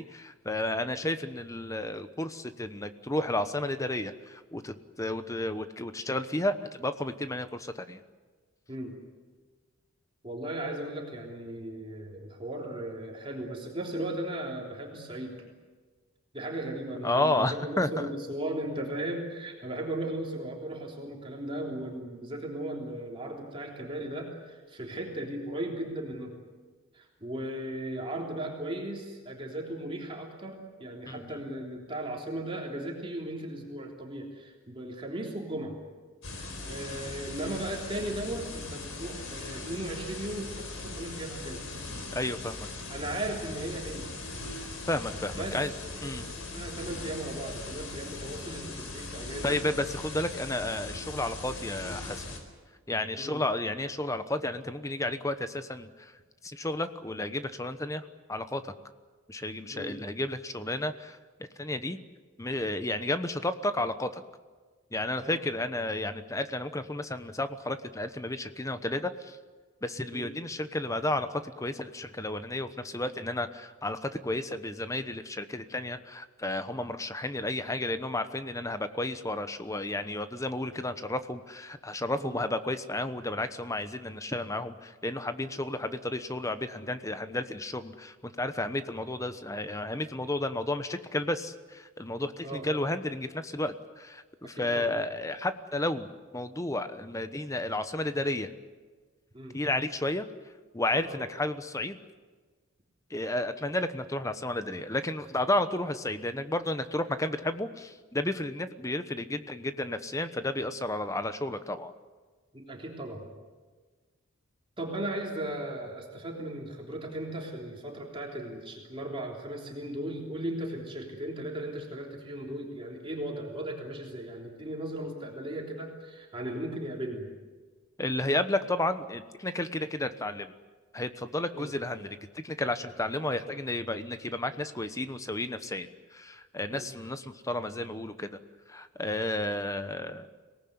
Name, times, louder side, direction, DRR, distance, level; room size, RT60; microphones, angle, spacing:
voice 1, 0.0-8.0 17.0-18.1 31.1-31.4 42.1-42.7 44.9-45.7 46.0-46.3 49.4-52.4 52.9-56.1 56.4-58.7 59.3-61.2 61.6-62.0 62.4-64.2 64.9-69.4 69.8-98.5 99.5-100.3 100.7-102.0 103.1-111.9 128.0-130.5 130.9-138.4 138.7-140.3, left 1 dB, 15° left, 10 dB, 1.0 m, -32 dB
voice 2, 10.2-15.5 16.3-26.3 26.9-35.8 36.3-41.6 42.9-44.1 45.4-45.6 45.9-49.6 53.2-53.4 59.7-60.0 65.2-65.4 70.1-70.3 82.2-82.4 92.4-92.7 94.5-95.0 99.3-99.6 101.1-101.2 112.5-113.3 114.8-127.3 131.5-131.7 136.7-136.9, right 1 dB, 25° right, 0 dB, 3.4 m, -37 dB
sound 1, 36.2-52.4, left 2 dB, 70° left, 4.5 m, -40 dB
25.5 x 19.0 x 9.6 m, 1.4 s
head